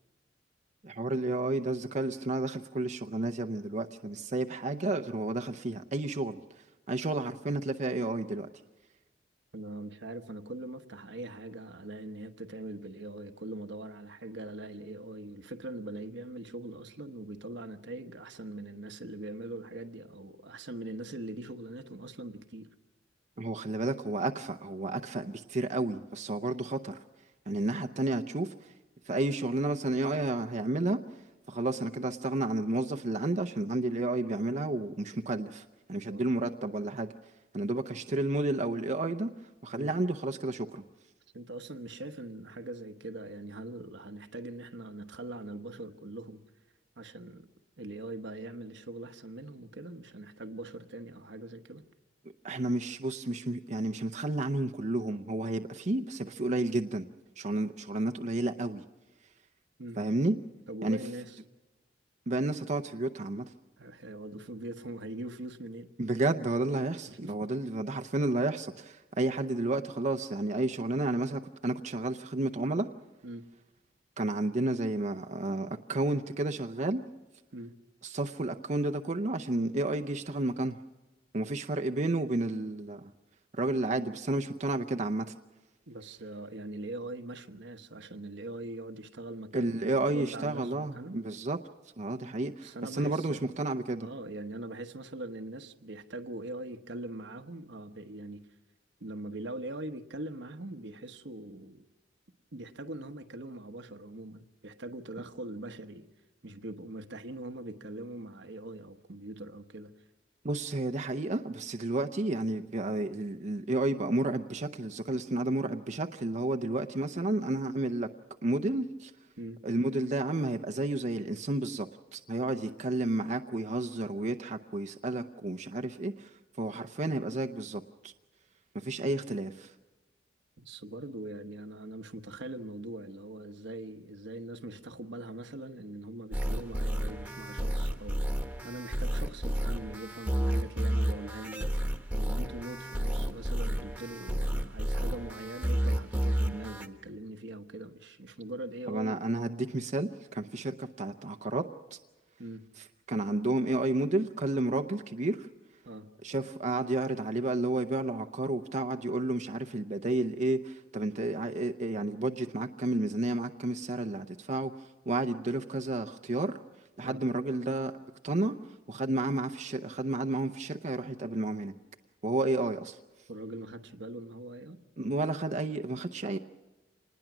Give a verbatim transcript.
حوار ال إيه آي ده الذكاء الاصطناعي دخل في كل الشغلانات يا ابني دلوقتي، ده مش سايب حاجة غير هو دخل فيها. أي شغل، أي شغل حرفيا هتلاقي فيها إيه آي دلوقتي. انا مش عارف، انا كل ما افتح اي حاجه الاقي ان هي بتتعمل بالاي اي، كل ما ادور على حاجه الاقي الاي اي. الفكره ان بلاقيه بيعمل شغل اصلا وبيطلع نتائج احسن من الناس اللي بيعملوا الحاجات دي، او احسن من الناس اللي دي شغلانتهم اصلا بكتير. هو خلي بالك، هو أكفأ هو أكفأ بكتير قوي، بس هو برضه خطر. يعني الناحية التانية هتشوف في أي شغلانة مثلا إيه آي هيعملها، فخلاص أنا كده هستغنى عن الموظف اللي عندي عشان عندي ال إيه آي بيعملها ومش مكلف، يعني مش هديله مرتب ولا حاجة. أنا دوبك هشتري الموديل أو ال إيه آي ده وأخليه عندي وخلاص كده شكرا. بس انت اصلا مش شايف ان حاجه زي كده، يعني هل هنحتاج ان احنا نتخلى عن البشر كلهم عشان الاي اي بقى يعمل الشغل احسن منهم وكده؟ مش هنحتاج بشر تاني او حاجه زي كده؟ احنا مش بص مش يعني مش هنتخلى عنهم كلهم، هو هيبقى فيه بس هيبقى فيه قليل جدا، شغلان- شغلانات قليلة قوي. مم. فاهمني؟ طب يعني وباقي في الناس؟ بقى الناس هتقعد في بيوتها عامة. هيقعدوا في بيتهم هيجيبوا فلوس منين؟ بجد هو ده اللي هيحصل، هو ده اللي ده حرفيا اللي هيحصل. اي حد دلوقتي خلاص، يعني اي شغلانه، يعني مثلا كنت انا كنت شغال في خدمه عملاء. مم. كان عندنا زي ما اكونت كده شغال، مم. صفوا الاكونت ده كله عشان الاي اي يجي يشتغل مكانه، ومفيش فرق بينه وبين ال- الراجل العادي. بس انا مش مقتنع بكده عامه. بس آه، يعني ال إيه آي مشوا الناس عشان ال إيه آي يقعد يشتغل مكانهم الاي اي ويرد على يشتغل، الناس اه مكانهم. بالظبط، اه دي حقيقه. بس أنا بس انا برضو بحس، مش مقتنع بكده. اه يعني أنا بحس مثلا إن الناس بيحتاجوا إيه آي يتكلم معاهم، اه بي- يعني لما بيلاقوا ال إيه آي بيتكلم معاهم بيحسوا، بيحتاجوا إن هم يتكلموا مع بشر عموما، بيحتاجوا تدخل بشري، مش بيبقوا مرتاحين وهم بيتكلموا مع إيه آي أو كمبيوتر أو كده. بص هي دي حقيقة، بس دلوقتي يعني بقى ال إيه آي بقى مرعب بشكل، الذكاء الاصطناعي ده مرعب بشكل اللي هو دلوقتي مثلا أنا هعمل لك موديل. مم. الموديل ده يا عم هيبقى زيه زي الإنسان بالظبط، هيقعد يتكلم معاك ويهزر ويضحك ويسألك ومش عارف إيه. فهو حرفيا هيبقى زيك بالظبط، مفيش أي اختلاف. بس برضه يعني انا انا مش متخيل الموضوع اللي هو ازاي ازاي الناس مش هتاخد بالها مثلا ان هم بيتكلموا مع إيه آي مش مع شخص، او انا محتاج شخص يفهمني ويفهم الحاجات اللي انا بقولها له. لو انت نوت مثلا قلت له انا عايز حاجه معينه يفضل حاططها في دماغه ويكلمني فيها وكده، مش مش مجرد طب ايه اي. أنا أنا هديك مثال. كان في شركة بتاعت عقارات، امم. كان عندهم إيه آي موديل كلم راجل كبير. اه. شاف قعد يعرض عليه بقى اللي هو يبيع له عقار وبتاع، وقعد يقول له مش عارف البدايل ايه. طب انت إيه- إيه- إيه يعني البادجت معاك كام، الميزانية معاك كام، السعر اللي هتدفعه. وقعد يديله في كذا اختيار اه. لحد ما الراجل ده اقتنع، وخد معاه معاه في الشركة، خد ميعاد معاهم في الشركة يروح يتقابل معاهم هناك، وهو اي اي اصلا. والراجل ما خدش باله ان هو ايه آي؟ ولا خد اي، ما خدش اي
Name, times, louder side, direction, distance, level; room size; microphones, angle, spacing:
voice 1, 0.8-6.4 6.9-8.5 23.4-27.0 27.5-28.5 29.1-31.0 31.5-37.1 37.5-39.3 39.6-40.8 52.4-57.1 57.4-58.8 60.0-60.4 60.8-61.0 62.3-63.5 66.0-72.9 74.2-77.0 78.0-80.8 81.3-83.1 83.5-85.3 89.5-91.6 92.0-94.1 110.4-118.1 118.4-119.1 119.6-128.1 128.8-129.7 148.9-151.6 151.9-152.0 153.1-155.5 156.2-166.6 167.0-167.9 168.2-168.6 168.9-171.7 172.2-173.0 175.0-176.4, right 2 dB, 40° right, 0.7 m, -31 dB
voice 2, 9.5-22.7 36.1-36.3 39.7-39.9 41.3-46.4 47.0-47.5 47.8-51.8 59.8-60.0 60.7-61.4 63.8-65.9 67.1-67.3 73.2-73.5 77.5-77.8 85.9-91.2 92.6-93.5 94.0-98.4 99.0-101.8 102.5-106.0 106.4-109.9 119.4-119.6 122.5-122.7 130.6-138.2 138.6-141.7 142.1-149.2 152.4-152.6 155.8-156.1 167.0-167.2 173.3-174.8, right 2 dB, 80° right, 1.2 m, -42 dB
sound 1, 136.3-146.9, equal, 10° right, 1.3 m, -31 dB
26.5 x 20.0 x 6.1 m
head